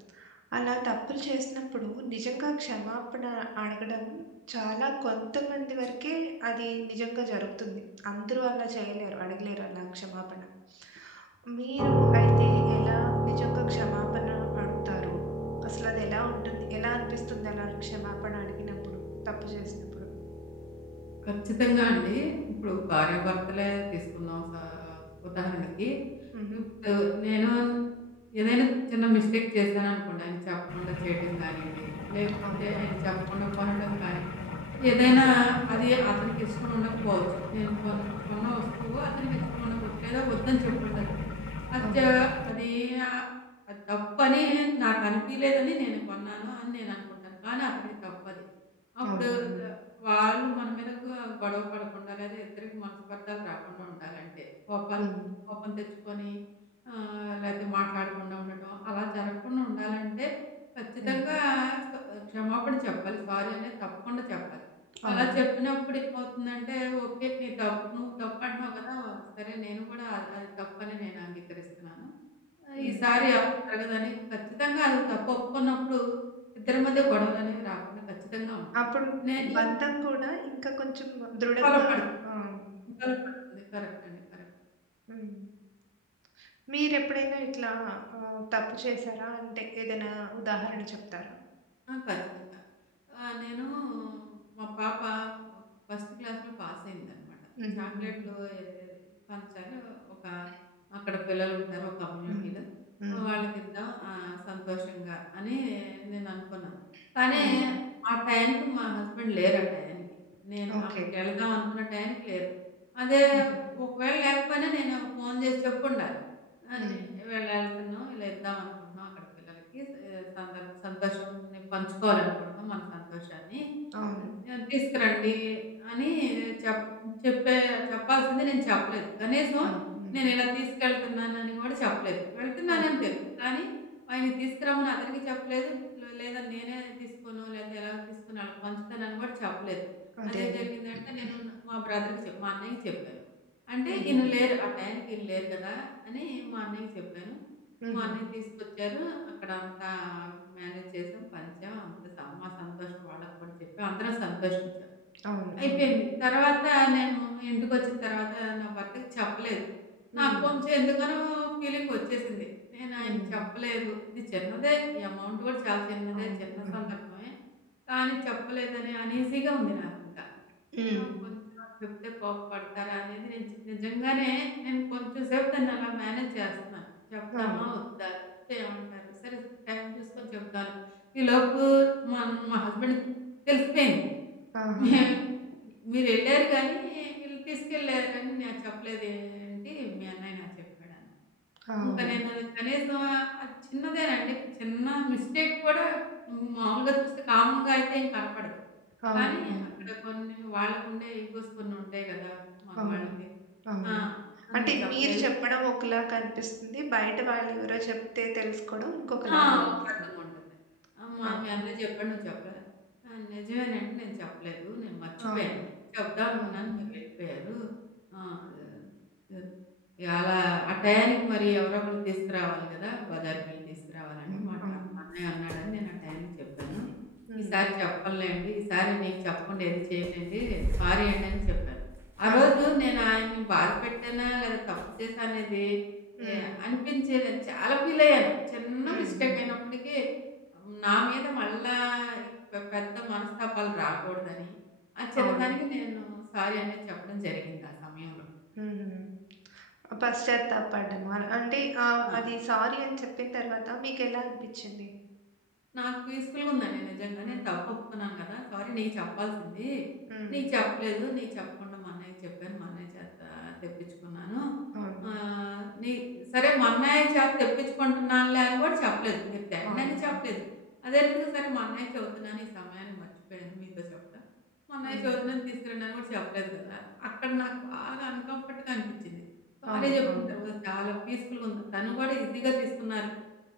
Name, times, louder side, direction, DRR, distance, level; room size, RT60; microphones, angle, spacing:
voice 1, 0.1-15.2 15.6-20.1 26.3-26.7 32.4-33.0 35.0-35.2 41.8-42.1 49.0-49.6 55.0-55.3 61.0-61.2 65.0-65.3 72.8-73.0 78.7-82.8 85.1-85.5 86.4-91.4 97.6-98.3 102.3-102.6 103.0-103.3 106.9-107.1 107.3-107.6 110.7-111.1 113.3-113.4 116.7-117.1 123.9-124.3 129.6-130.2 132.7-132.8 140.2-140.5 141.2-141.4 143.9-144.3 147.8-148.2 155.2-155.8 160.1-160.5 163.0-163.4 166.1-166.9 170.7-171.2 177.3-177.7 184.5-185.1 191.6-192.1 199.0-199.8 202.7-203.2 203.6-204.0 204.5-209.7 210.0-210.1 211.2-211.5 215.2-215.6 216.3-216.6 224.3-225.0 226.7-226.9 227.3-227.6 232.2-232.5 236.2-236.6 238.8-239.4 245.2-245.4 248.6-249.1 249.5-254.9 257.2-257.6 260.1-260.5 264.7-265.1 269.6-270.2 274.8-275.1 279.7-280.3, right 3 dB, 75° right, 4 dB, 0.8 m, -33 dB
sound 1, 11.8-25.5, equal, 5° left, 1.9 m, -31 dB
voice 2, 21.2-26.0 26.5-27.8 28.3-34.4 34.8-37.2 37.5-41.0 41.7-43.2 43.7-48.4 49.0-55.0 55.5-56.4 56.9-60.3 60.8-64.6 65.0-71.4 71.8-72.1 72.6-76.2 76.5-78.0 78.3-78.7 79.2-79.6 81.6-82.0 83.0-83.1 83.5-84.2 91.9-92.6 93.1-94.3 94.6-95.6 95.9-97.4 97.8-99.0 99.3-100.5 100.9-102.6 103.1-106.7 107.1-107.7 108.0-110.0 110.4-112.5 112.9-116.1 116.6-123.7 124.2-126.8 127.0-129.7 130.1-133.7 134.1-138.0 138.3-139.8 140.3-143.1 143.7-147.4 147.8-148.4 148.8-153.5 153.8-154.6 155.6-159.7 160.1-167.3 167.9-170.1 170.9-176.8 177.1-178.2 178.5-179.4 179.7-180.7 181.1-183.0 183.5-184.1 184.8-185.2 185.8-190.5 190.8-191.0 191.8-196.0 196.3-198.6 199.1-199.6 199.9-203.3 203.8-204.1 204.5-205.3 209.3-210.3 211.0-212.6 213.0-215.6 215.9-217.7 218.1-218.9 219.3-219.5 220.0-226.9 227.3-231.8 232.2-235.8 236.2-240.1 240.5-244.5 245.0-248.2 252.0-252.2 255.7-259.9 260.3-263.7 264.0-264.5 265.0-270.4 270.8-274.0 274.7-278.4 278.7-279.2 279.6-283.1, left 2 dB, 45° left, -1 dB, 1.0 m, -30 dB
sound 2, 30.7-42.5, left 3 dB, 75° left, 0.6 m, -37 dB
sound 3, 225.1-225.7 226.1-226.3 226.6-226.9 228.3-228.5 230.0-234.5 234.8-235.0, right 1 dB, 10° right, 0.4 m, -35 dB
10.0 x 4.6 x 3.7 m, 1.1 s
head